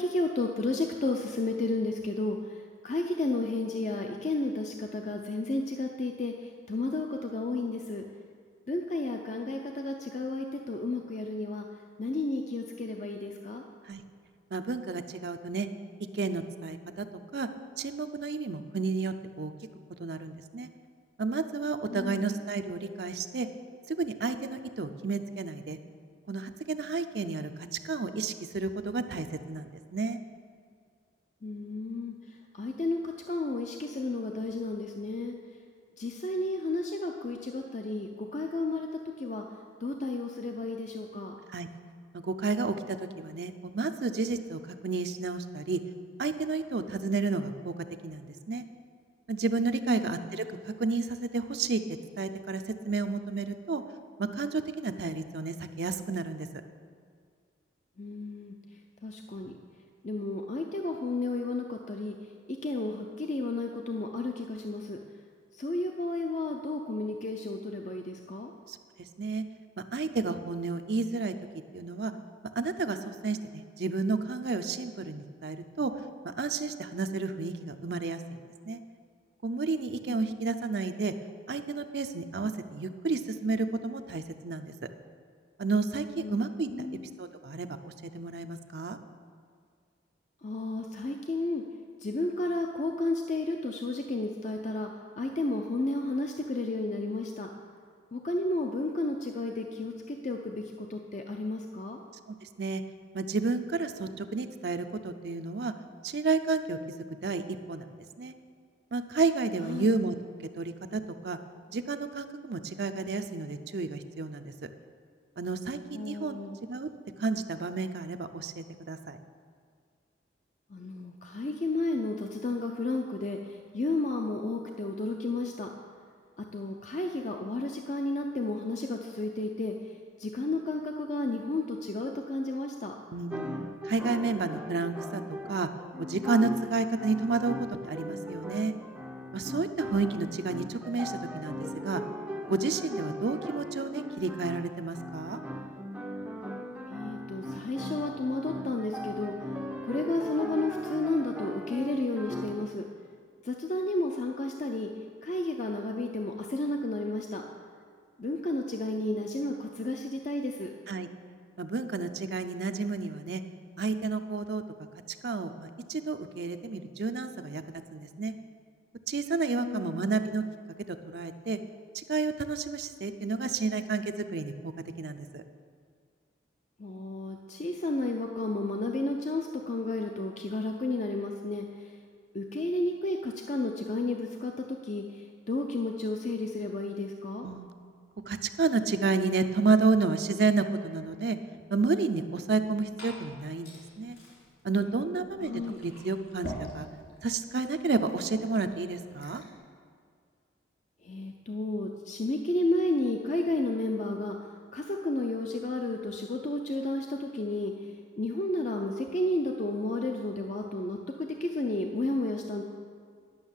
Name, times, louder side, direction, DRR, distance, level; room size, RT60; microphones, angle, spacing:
voice 1, 0.0-8.0 8.7-11.7 12.0-13.6 21.9-22.3 31.4-35.4 36.0-38.9 39.2-39.4 39.8-41.3 49.8-50.2 58.0-58.5 59.0-59.5 60.0-62.2 62.6-65.0 65.5-68.5 80.1-80.2 86.2-86.4 86.7-87.2 90.4-91.6 92.0-94.9 95.2-97.5 98.1-102.0 109.6-110.0 115.9-116.6 120.7-125.7 126.4-129.7 130.2-132.9 146.9-149.5 149.8-152.8 153.4-154.9 155.2-157.4 158.2-160.7 169.6-170.1 176.8-182.0 182.3-187.5 195.4-195.8 201.0-204.4 204.7-207.7 208.2-212.6, left 2 dB, 40° left, 3 dB, 0.5 m, -32 dB
voice 2, 14.5-15.7 16.1-17.0 17.3-17.5 17.8-19.5 20.0-20.7 21.2-23.5 23.9-25.8 26.3-27.5 27.8-30.2 41.5-41.7 42.2-45.8 46.2-47.7 48.0-48.6 49.3-51.8 52.2-53.8 54.2-56.5 68.7-69.4 69.9-71.3 71.7-72.1 72.6-75.9 76.2-78.4 78.7-78.8 79.4-81.1 81.5-84.7 85.6-86.9 87.2-89.0 102.3-102.8 103.1-105.7 106.0-106.8 107.2-107.8 108.2-108.3 108.9-110.2 110.6-111.4 111.7-114.7 115.4-116.4 116.7-116.9 117.2-119.2 133.1-133.5 133.8-135.2 135.5-135.7 136.0-137.5 137.8-138.7 139.3-141.6 141.8-142.0 142.5-145.4 160.9-161.1 161.6-163.4 163.8-164.6 165.2-168.3 169.1-170.4 171.1-171.6 171.9-174.7 175.0-175.4 187.4-187.7 188.3-191.4 191.7-194.2 194.6-196.9 197.2-199.4, right 4 dB, 65° right, 9 dB, 0.6 m, -31 dB
sound 1, 133.3-152.7, equal, 5° right, 0.5 m, -39 dB
Liquid, 192.5-199.6, equal, 65° left, 3.3 m, -47 dB
11.0 x 6.4 x 7.2 m, 2.1 s
head